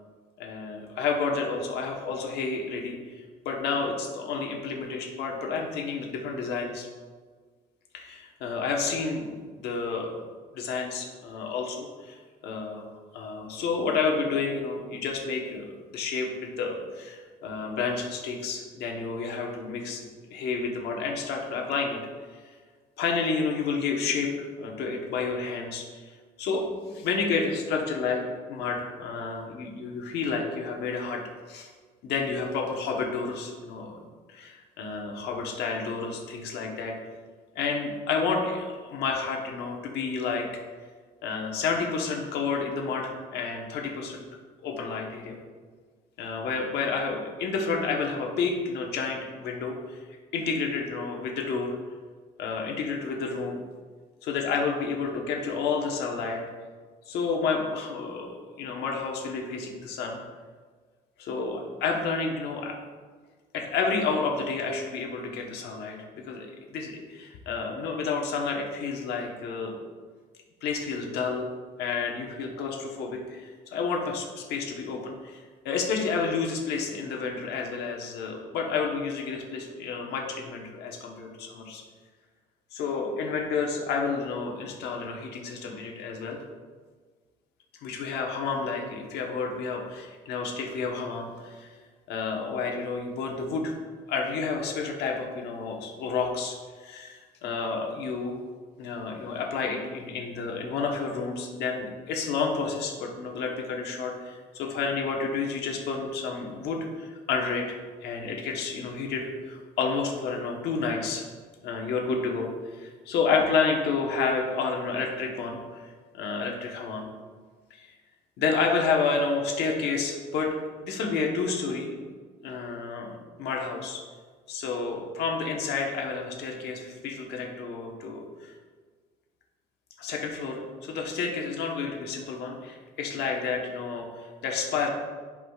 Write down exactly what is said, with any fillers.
And I have got that also. I have also Hey ready, but now it's the only implementation part. But I'm thinking the different designs. Uh, I have seen the designs uh, also. Uh, uh, so what I will be doing, you know, you just make uh, the shape with the uh, branch and sticks. Then you you have to mix hay with the mud and start applying it. Finally, you know, you will give shape uh, to it by your hands. So when you get a structure like mud, uh, you, you feel like you have made a hut. Then you have proper hobbit doors, you know, uh, hobbit style doors, things like that. And I want my hut, you know, to be like uh, seventy percent covered in the mud and thirty percent open light area. Uh, where where I have, in the front I will have a big, you know, giant window integrated, you know, with the door, uh, integrated with the room, so that I will be able to capture all the sunlight. So my uh, you know mud house will be facing the sun. So I'm planning, you know, at every hour of the day I should be able to get the sunlight, because this, uh, you know, without sunlight it feels like uh, place feels dull and you feel claustrophobic. So I want my s- space to be open. Uh, especially, I will use this place in the winter as well as, uh, but I will be using this place uh, much in winter as compared to summers. So in winters, I will, you know, install, you know, heating system in it as well, which we have hammam, like if you have heard, we have in our state we have hammam, uh, where, you know, you burn the wood, or you have a special type of, you know, rocks, uh, you uh, you know, apply it in, in the in one of your rooms. Then it's a long process, but, you know, let me cut it short. So finally, what you do is you just burn some wood under it, and it gets, you know, heated almost for, you know, two nights. Uh, you are good to go. So I'm planning to have it on an electric one, uh, electric hammam. Then I will have a, you know, staircase, but this will be a two-story uh, mud house. So from the inside, I will have a staircase which will connect to to second floor. So the staircase is not going to be a simple one. It's like that, you know, that spiral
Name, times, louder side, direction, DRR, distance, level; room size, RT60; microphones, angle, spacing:
voice 1, 0.4-6.9 7.9-10.2 10.5-12.2 12.4-12.8 13.1-22.0 22.3-22.4 23.0-26.0 26.4-31.2 31.5-31.7 32.0-34.0 34.3-36.9 37.5-40.5 41.2-44.2 44.6-45.4 46.2-50.0 50.3-51.8 52.4-53.6 54.2-56.4 57.1-60.2 61.2-62.7 63.5-66.0 66.3-69.7 70.6-71.5 71.8-81.8 82.7-86.4 87.8-91.7 92.1-93.7 94.1-96.5 96.8-98.4 98.8-111.3 111.6-115.9 116.1-117.1 117.7-117.9 118.4-120.6 120.8-121.9 122.4-124.0 124.5-128.5 130.0-134.9, left 4 dB, 75° left, 1 dB, 1.1 m, -30 dB
11.0 x 4.9 x 2.4 m, 1.5 s
cardioid pair, 110°, 17 cm